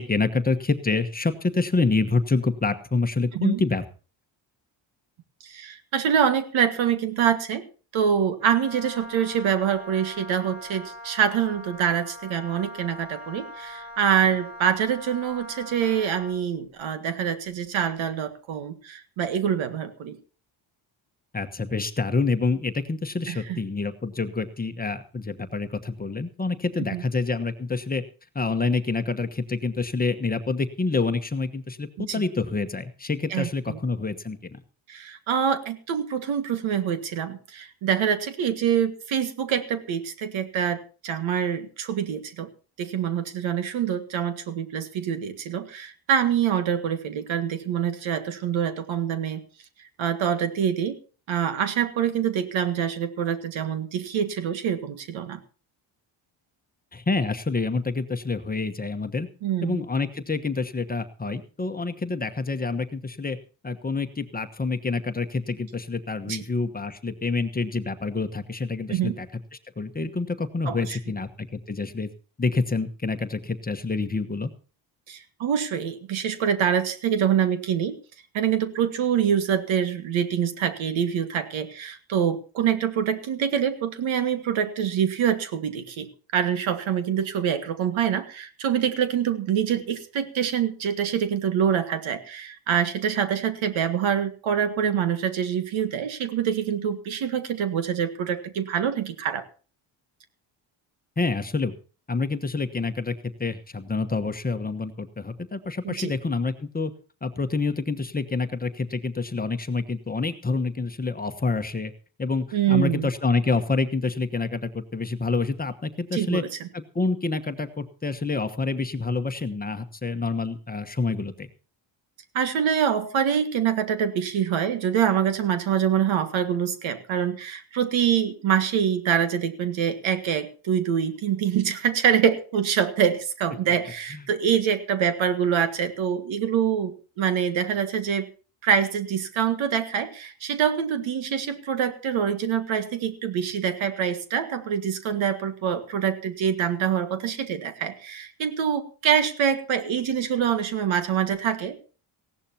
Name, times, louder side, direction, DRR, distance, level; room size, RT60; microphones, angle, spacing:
voice 1, 0.0-3.8 21.3-28.0 28.3-34.6 56.9-59.3 59.6-63.4 63.6-69.3 69.8-72.1 72.4-74.5 101.2-101.7 102.1-103.1 103.4-106.9 107.2-111.9 112.2-116.4 116.7-121.5 134.1-134.2, left 3 dB, 20° left, 8 dB, 1.1 m, -27 dB
voice 2, 5.4-7.6 7.9-20.2 23.3-23.6 26.8-27.0 32.0-32.2 33.3-33.8 34.9-42.5 42.8-49.4 50.0-51.0 51.3-55.4 59.4-59.8 66.3-66.4 68.9-69.1 70.7-71.0 75.1-78.0 78.3-99.4 105.8-106.1 112.5-113.1 116.1-116.5 122.3-138.3 138.6-151.9, right 8 dB, 75° right, 10 dB, 1.9 m, -25 dB
Wind instrument woodwind instrument, 8.4-16.4, left 1 dB, 50° right, 7.8 m, -42 dB
18.5 x 16.0 x 2.9 m, 0.36 s
cardioid pair, 125°, 47 cm